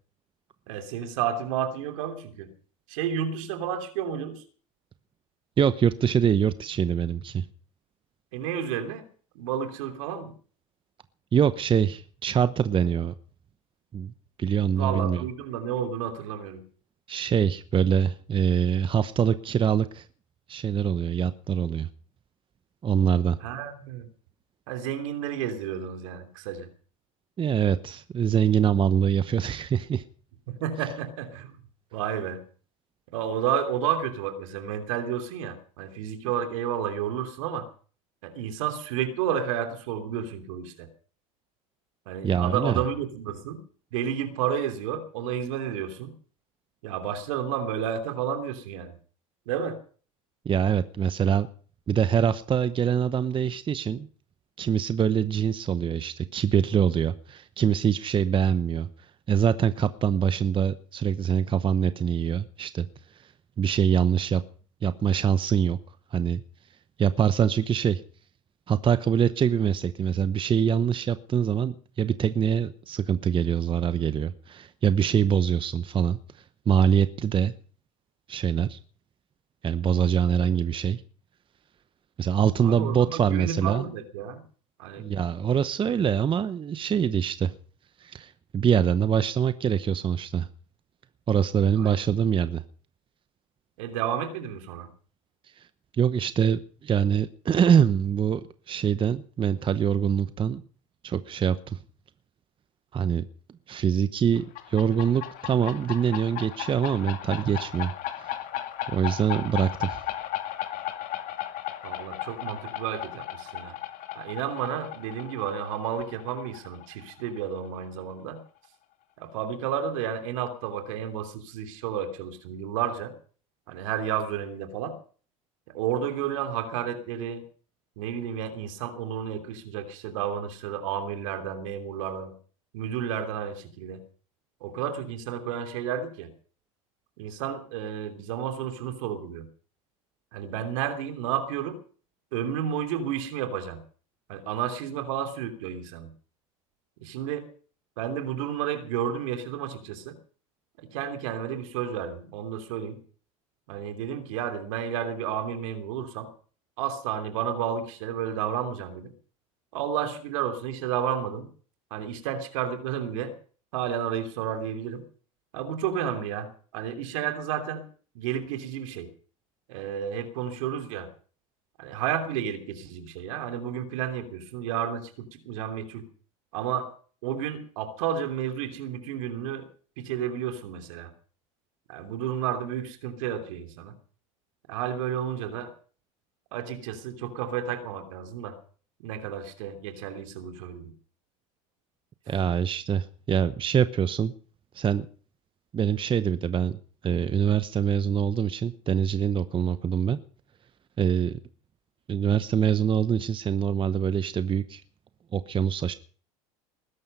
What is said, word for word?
E, senin saatin maatin yok abi çünkü. Şey yurt dışına falan çıkıyor muydunuz? Yok, yurt dışı değil, yurt içiydi benimki. E ne üzerine? Balıkçılık falan mı? Yok, şey charter deniyor. Biliyor musun Valla bilmiyorum. duydum da ne olduğunu hatırlamıyorum. Şey böyle e, haftalık kiralık şeyler oluyor, yatlar oluyor. Onlardan. Ha. Ha, zenginleri gezdiriyordunuz yani kısaca. Ya, evet, zengin amallığı yapıyorduk. Vay be. Ya o da o daha kötü bak mesela mental diyorsun ya. Hani fiziki olarak eyvallah yorulursun ama ya insan sürekli olarak hayatı sorguluyor çünkü o işte. Hani Ya adam öyle. adamın yatındasın. Deli gibi para yazıyor. Ona hizmet ediyorsun. Ya başlarım lan böyle hayata falan diyorsun yani. Değil mi? Ya evet, mesela bir de her hafta gelen adam değiştiği için kimisi böyle cins oluyor, işte kibirli oluyor. Kimisi hiçbir şey beğenmiyor. E zaten kaptan başında sürekli senin kafanın etini yiyor. İşte bir şey yanlış yap yapma şansın yok. Hani yaparsan, çünkü şey, hata kabul edecek bir meslekti. Mesela bir şeyi yanlış yaptığın zaman ya bir tekneye sıkıntı geliyor, zarar geliyor. Ya bir şey bozuyorsun falan. Maliyetli de şeyler. Yani bozacağın herhangi bir şey. Mesela Abi o altında bot zaman var güvenip mesela. almadık ya. Hani Ya orası öyle ama şeydi işte. Bir yerden de başlamak gerekiyor sonuçta. Orası da benim başladığım yerde. e, devam etmedin mi sonra? Yok işte, yani bu şeyden, mental yorgunluktan çok şey yaptım. Hani fiziki yorgunluk tamam, dinleniyorsun geçiyor ama mental geçmiyor. O yüzden bıraktım. Allah çok mantıklı bir hareket yapmışsın ya. Ya inan bana dediğim gibi hani hamallık yapan bir insanım. Çiftçi de bir adamım aynı zamanda. Ya fabrikalarda da yani en alt tabaka, en vasıfsız işçi olarak çalıştım yıllarca. Hani her yaz döneminde falan. Ya orada görülen hakaretleri, ne bileyim yani insan onuruna yakışmayacak işte davranışları amirlerden, memurlardan, müdürlerden aynı şekilde. O kadar çok insana koyan şeylerdi ki. İnsan e, bir zaman sonra şunu sorguluyor. Hani ben neredeyim, ne yapıyorum? Ömrüm boyunca bu işimi yapacağım. Hani anarşizme falan sürüklüyor insanı. E şimdi ben de bu durumları hep gördüm, yaşadım açıkçası. E kendi kendime de bir söz verdim. Onu da söyleyeyim. Hani dedim ki ya dedim ben ileride bir amir memur olursam asla hani bana bağlı kişilere böyle davranmayacağım dedim. Allah şükürler olsun hiç de davranmadım. Hani işten çıkardıklarım bile halen arayıp sorar diyebilirim. Ha, bu çok önemli ya. Hani iş hayatı zaten gelip geçici bir şey. Ee, hep konuşuyoruz ya. Hani hayat bile gelip geçici bir şey ya. Hani bugün plan yapıyorsun. Yarına çıkıp çıkmayacağım meçhul. Ama o gün aptalca bir mevzu için bütün gününü piç edebiliyorsun mesela. Yani bu durumlarda büyük sıkıntı yaratıyor insana. E, hal böyle olunca da açıkçası çok kafaya takmamak lazım da ne kadar işte geçerliyse bu söylediğim. Ya işte, ya bir şey yapıyorsun. Sen, benim şeydi, bir de ben e, üniversite mezunu olduğum için denizciliğin de okulunu okudum ben. E, Üniversite mezunu olduğun için senin normalde böyle işte büyük okyanus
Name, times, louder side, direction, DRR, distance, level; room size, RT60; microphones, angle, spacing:
voice 1, 0.7-2.5 2.9-4.4 8.3-9.1 9.3-10.3 14.6-16.6 23.4-24.1 24.7-26.7 30.5-31.5 31.9-32.4 33.1-37.7 38.2-40.9 42.1-43.6 43.9-46.1 46.8-48.9 49.5-49.8 80.4-80.5 82.6-84.4 84.8-85.1 91.8-91.9 93.8-94.9 111.8-113.7 114.1-118.4 119.2-123.1 123.7-124.9 125.7-127.4 128.0-132.3 132.7-134.0 134.6-136.3 137.2-139.4 140.3-141.8 142.3-143.8 144.3-146.1 147.0-147.4 148.0-150.2 150.9-153.0 153.7-156.3 156.8-159.1 159.7-161.5 161.9-163.3 163.7-165.0 165.5-167.8 168.1-169.1 169.7-171.1 171.8-176.1 176.5-176.9 177.2-179.7 180.0-181.1 181.9-183.9 184.7-185.7 186.5-188.6 189.0-190.9, right 9 dB, 75° right, 6 dB, 3.0 m, -31 dB
voice 2, 5.6-7.5 11.3-13.1 13.9-14.1 14.4-15.2 17.1-20.1 20.5-21.9 22.8-23.4 27.4-30.0 42.2-42.8 50.4-51.5 51.9-54.1 54.6-62.9 63.1-63.3 63.6-64.4 64.8-65.8 66.1-66.4 67.0-68.0 68.7-77.5 78.3-78.8 79.6-81.0 82.2-83.8 85.0-87.5 88.0-90.5 91.3-92.6 95.6-95.7 96.0-100.6 101.0-101.8 102.9-103.3 103.7-108.3 108.9-110.0 192.3-194.3 194.7-195.1 195.7-196.8 197.0-200.2 201.0-201.4 202.1-204.8 205.3-205.9, right 8 dB, 30° right, 13 dB, 0.9 m, -24 dB
sound 1, 104.4-117.7, left 12 dB, 55° left, 2.1 m, -36 dB
20.0 x 11.0 x 5.5 m, 0.42 s
hypercardioid pair, 85°, 17 cm